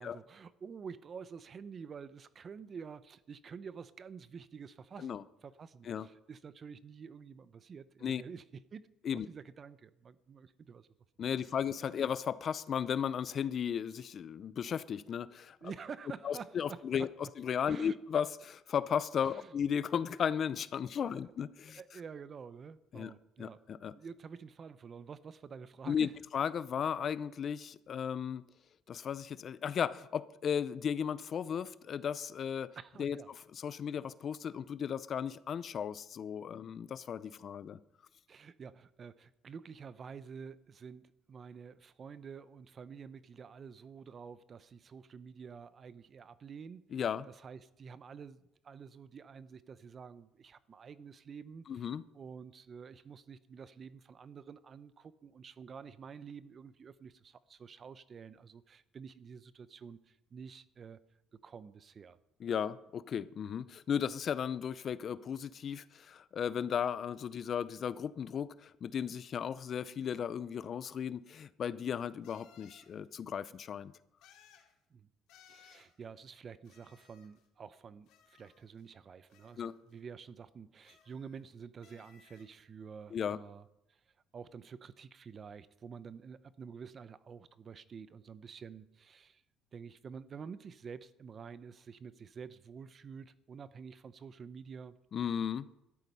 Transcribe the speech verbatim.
Also: Ja. „Oh, ich brauche jetzt das Handy, weil das könnte ja ich könnte ja was ganz Wichtiges verfassen Genau. verpassen.“ Ja. Ist natürlich nie irgendjemandem passiert in der Ne, Realität, auch eben. dieser Gedanke, man man könnte was verpassen. Na ja, die Frage ist halt eher, was verpasst man, wenn man ans Handy sich, äh, beschäftigt, ne? Aus Ja. aus dem Re aus dem realen Leben was verpasst, da auf die Idee kommt kein Mensch anscheinend, ne? Äh, ja, genau, ne? Ja, Oh, ja, ja. ja, ja. Jetzt habe ich den Faden verloren. Was was war deine Ne, Frage? die Frage war eigentlich, ähm das weiß ich jetzt ehrlich ach ja, ob, äh, dir jemand vorwirft, äh, dass, äh, der jetzt Ja. auf Social Media was postet und du dir das gar nicht anschaust so, ähm, das war die Frage. Ja, äh, glücklicherweise sind meine Freunde und Familienmitglieder alle so drauf, dass sie Social Media eigentlich eher ablehnen. Ja. Das heißt, die haben alle alle so die Einsicht, dass sie sagen: „Ich habe 'n eigenes Leben Mhm. und, äh, ich muss nicht mir das Leben von anderen angucken und schon gar nicht mein Leben irgendwie öffentlich zur Schau zur Schau stellen.“ Also, bin ich in diese Situation nicht, äh, gekommen bisher. Ja, okay, mhm. Nö, das ist ja dann durchweg, äh, positiv, äh, wenn da also dieser dieser Gruppendruck, mit dem sich ja auch sehr viele da irgendwie rausreden, bei dir halt überhaupt nicht, äh, zu greifen scheint. Mhm. Ja, es ist vielleicht 'ne Sache von auch von vielleicht persönlicher Reife, ne? Also, Ja. wie wir ja schon sagten, junge Menschen sind da sehr anfällig Ja. für äh, auch dann für Kritik vielleicht, wo man dann in ab 'nem gewissen Alter auch drüber steht und so 'n bisschen, denke ich, wenn man wenn man mit sich selbst im Reinen ist, sich mit sich selbst wohlfühlt, unabhängig von Social Media Mhm.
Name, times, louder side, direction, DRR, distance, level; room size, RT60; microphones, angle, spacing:
voice 1, 0.0-10.9 11.3-11.5 11.9-12.0 15.6-17.1 17.7-18.0 19.2-19.5 21.0-21.2 21.7-23.6 24.0-26.1 32.8-33.3 38.3-46.9 47.3-51.9 52.1-61.0 61.4-62.2 74.9-75.1 75.5-83.6 83.9-84.0 84.3-89.4 89.7-95.0, right 6 dB, 40° right, 16 dB, 0.7 m, -49 dB
voice 2, 11.2-15.6 16.2-17.1 17.4-21.8 22.9-23.1 23.4-23.9 25.9-28.4 28.9-32.7 33.0-37.8 46.9-47.3 51.7-52.0 62.4-73.9 79.6-79.7 83.1-83.4 95.1-95.7, left 8 dB, 45° left, 17 dB, 0.6 m, -35 dB
sound 1, 70.9-71.0 72.2-72.9 74.2-74.7 75.3-75.9 76.6-77.4 78.1-78.9 79.3-79.9 80.8-81.5 81.8-82.5, left 8 dB, 80° left, 2.5 m, -63 dB
13.5 x 11.5 x 5.5 m, 0.84 s
cardioid pair, 110°, 0 cm